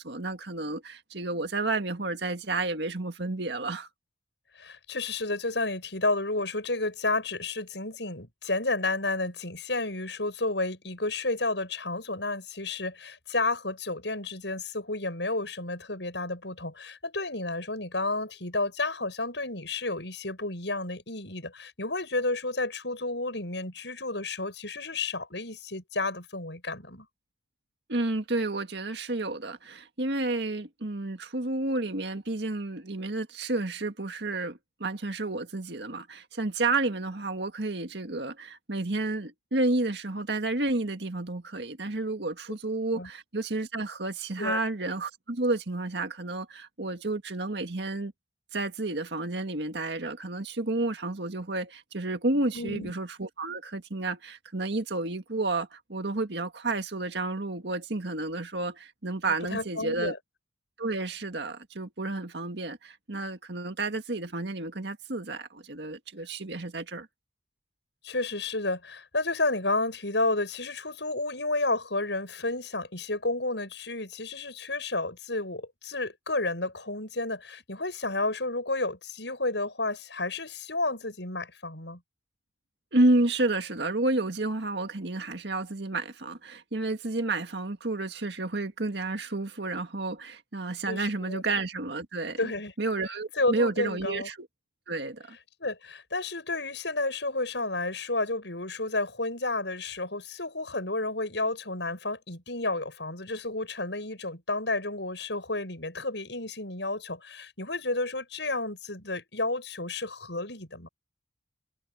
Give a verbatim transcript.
作，那可能这个我在外面或者在家也没什么分别了。确实是的，就像你提到的，如果说这个家只是仅仅简简单单的仅限于说作为一个睡觉的场所，那其实家和酒店之间似乎也没有什么特别大的不同。那对你来说，你刚刚提到家好像对你是有一些不一样的意义的，你会觉得说在出租屋里面居住的时候，其实是少了一些家的氛围感的吗？嗯，对，我觉得是有的。因为，嗯，出租屋里面毕竟里面的设施不是完全是我自己的嘛。像家里面的话，我可以这个每天任意的时候待在任意的地方都可以。但是如果出租屋，嗯，尤其是在和其对。他人合租的情况下，可能我就只能每天在自己的房间里面待着，可能去公共场所就会就是公共区域，比如嗯。说厨房啊、客厅啊，可能一走一过，我都会比较快速地这样路过，尽可能地说能把能不太解决的方便。对，是的，就不是很方便。那可能待在自己的房间里面更加自在，我觉得这个区别是在这儿。确实是的。那就像你刚刚提到的，其实出租屋因为要和人分享一些公共的区域，其实是缺少自我自个人的空间的。你会想要说如果有机会的话，希还是希望自己买房吗？嗯，是的是的。如果有机会的话，我肯定还是要自己买房。因为自己买房住着确实会更加舒服，然后，呃，想确实。干什么就干什么，对。对，没有人自由度没有这种更高。约束，对的。是，但是对于现代社会上来说啊，就比如说在婚嫁的时候，似乎很多人会要求男方一定要有房子，这似乎成了一种当代中国社会里面特别硬性的要求。你会觉得说这样子的要求是合理的吗？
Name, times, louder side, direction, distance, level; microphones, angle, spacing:
voice 1, 0.0-3.9 27.9-48.1 48.5-60.1 60.8-67.1 82.9-92.5 92.8-94.5 94.9-95.4, right 2 dB, 70° right, 1.9 m, -31 dB
voice 2, 4.6-27.1 42.9-43.1 44.4-44.6 52.5-52.9 59.3-60.2 68.0-82.0 90.9-91.4 92.4-92.7 93.4-94.3 95.6-110.9, left 2 dB, 75° left, 7.6 m, -31 dB
head